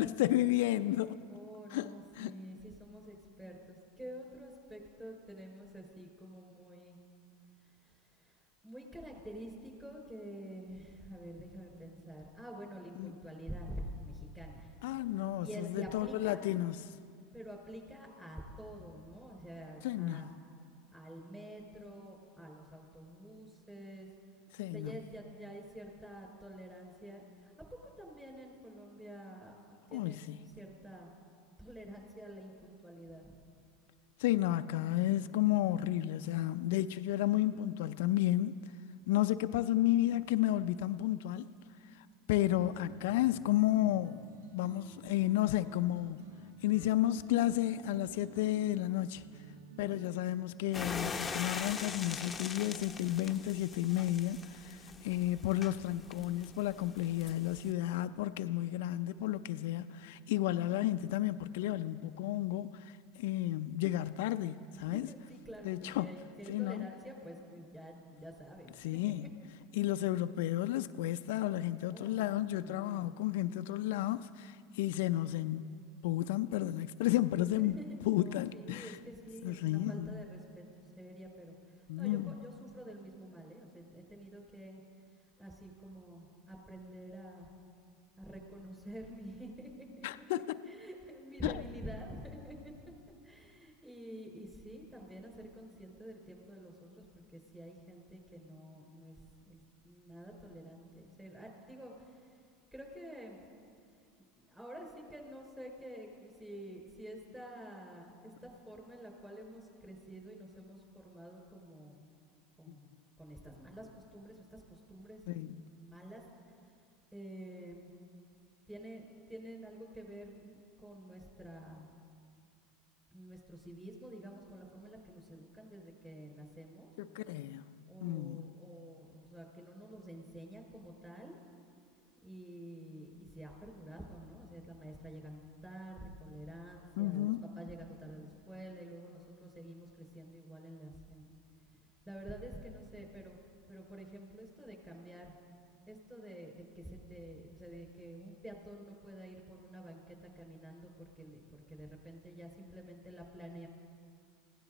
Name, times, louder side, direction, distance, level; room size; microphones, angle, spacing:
voice 1, 0.0-1.2 1.7-1.9 2.2-2.3 13.0-13.1 14.8-16.9 19.8-20.3 24.5-25.0 29.9-30.5 34.2-38.5 39.1-41.5 41.9-44.2 44.5-46.3 46.6-49.2 49.8-65.1 65.6-66.1 66.5-66.9 68.8-69.3 69.7-77.8 78.1-79.0 79.4-80.2 81.9-82.3 90.0-90.6 91.4-91.5 112.7-112.8 115.3-115.6 127.0-128.6 137.0-137.4, left 14 dB, 70° left, 0.4 m, -32 dB
voice 2, 1.3-7.0 7.8-8.4 8.6-14.8 15.4-16.4 17.3-20.3 20.9-24.1 24.7-27.5 28.0-31.1 31.6-33.3 64.7-68.7 69.0-69.3 71.9-73.2 77.4-81.6 82.0-84.8 85.4-87.5 88.2-90.2 90.7-92.7 93.2-99.2 99.5-102.2 102.7-103.4 104.4-112.1 112.6-115.2 115.6-116.2 117.1-117.9 118.7-121.9 123.1-126.9 127.9-131.4 132.2-141.3 142.1-145.3 145.9-153.7, equal, 10° right, 5.5 m, -49 dB
sound 1, 42.3-50.5, right 6 dB, 75° right, 0.9 m, -54 dB
sound 2, 50.7-57.7, left 5 dB, 20° left, 0.9 m, -43 dB
20.5 x 16.5 x 4.1 m
hypercardioid pair, 90°, 0 cm